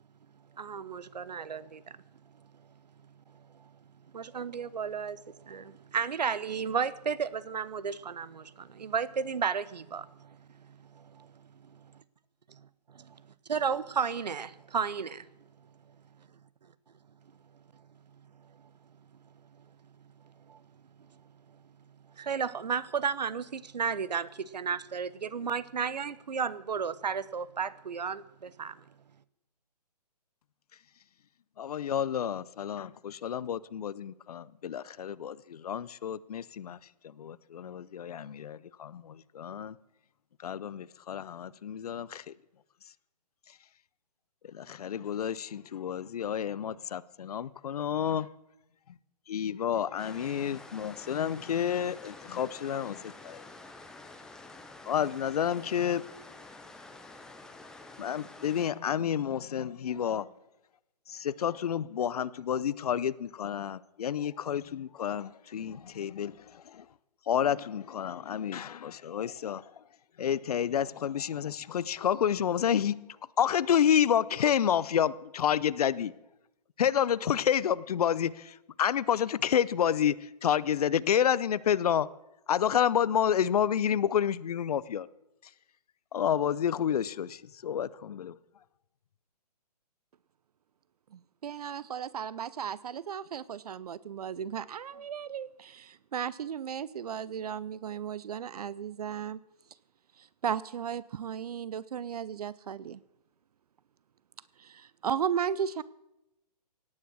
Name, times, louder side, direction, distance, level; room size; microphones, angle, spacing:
voice 1, 0.6-1.8 4.1-10.4 10.9-11.3 13.5-15.2 20.5-20.6 22.2-28.8, right 6 dB, 85° right, 0.9 m, -33 dB
voice 2, 31.6-36.8 37.0-39.7 40.4-42.3 44.5-48.3 49.3-53.4 54.9-56.0 58.0-60.3 61.1-66.8 67.3-69.7 70.2-73.1 73.4-76.1 76.8-82.1 82.5-85.1 86.1-88.4, left 9 dB, 65° left, 0.6 m, -29 dB
sound 1, 50.0-58.7, left 2 dB, 5° left, 0.7 m, -49 dB
voice 3, 91.1-99.4 100.2-103.0 104.6-105.8, right 8 dB, 65° right, 0.5 m, -35 dB
17.5 x 9.6 x 6.3 m
hypercardioid pair, 155°, 21 cm